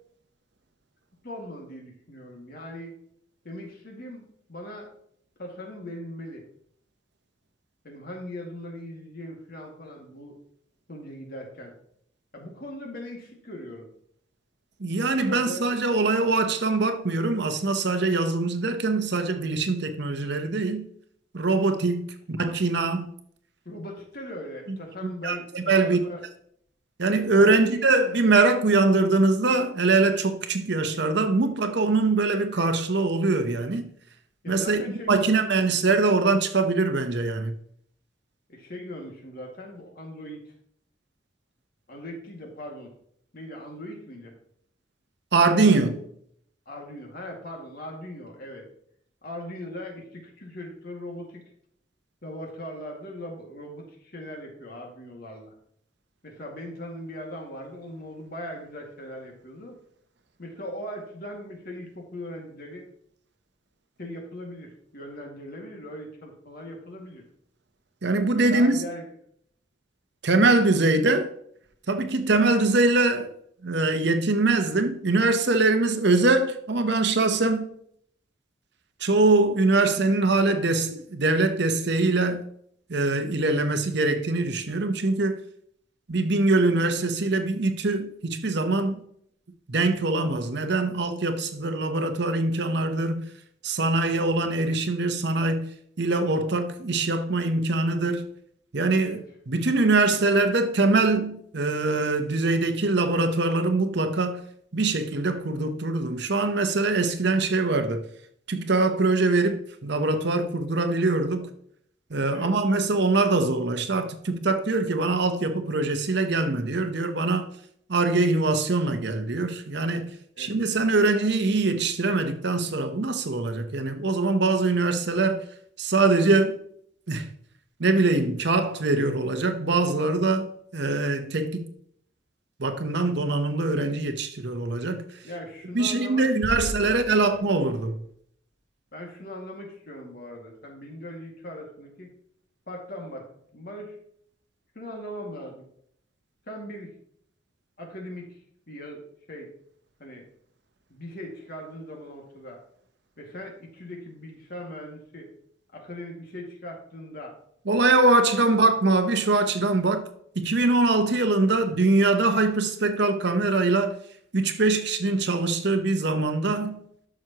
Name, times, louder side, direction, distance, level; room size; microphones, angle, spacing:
voice 1, 1.2-3.0 3.4-4.9 5.4-6.5 7.8-10.4 10.9-11.7 12.3-13.9 15.1-16.0 23.7-26.2 27.4-27.8 34.4-35.8 38.5-40.4 41.9-42.9 43.3-44.3 45.6-46.0 46.7-48.7 49.2-51.5 52.2-55.5 56.2-59.7 60.4-62.9 64.0-67.2 68.3-69.1 86.8-87.1 99.0-99.2 112.3-112.5 120.4-120.5 135.2-137.4 138.9-142.1 142.7-143.3 143.5-144.0 144.7-145.7 146.5-147.0 147.8-148.4 148.7-149.5 150.0-150.3 150.9-152.6 153.2-155.3 155.7-157.4 158.4-158.7, equal, 55° left, 2.1 m, -39 dB
voice 2, 14.8-20.9 21.3-23.1 24.7-24.8 25.2-26.0 27.0-33.9 34.5-34.8 35.1-37.5 45.3-45.9 68.0-68.9 70.2-71.3 71.9-73.3 73.6-77.7 79.0-82.4 82.9-85.4 86.1-89.0 89.7-93.3 93.6-95.7 96.0-98.3 98.7-104.4 104.7-108.0 108.5-111.5 112.1-117.5 117.9-125.4 125.8-126.5 127.1-127.3 127.8-131.7 132.6-135.0 135.7-138.0 157.7-160.0 160.3-164.0 164.3-166.8, right 3 dB, 65° right, 0.9 m, -23 dB
sound 1, 136.4-138.0, equal, 45° right, 1.4 m, -36 dB
12.0 x 6.3 x 3.0 m
head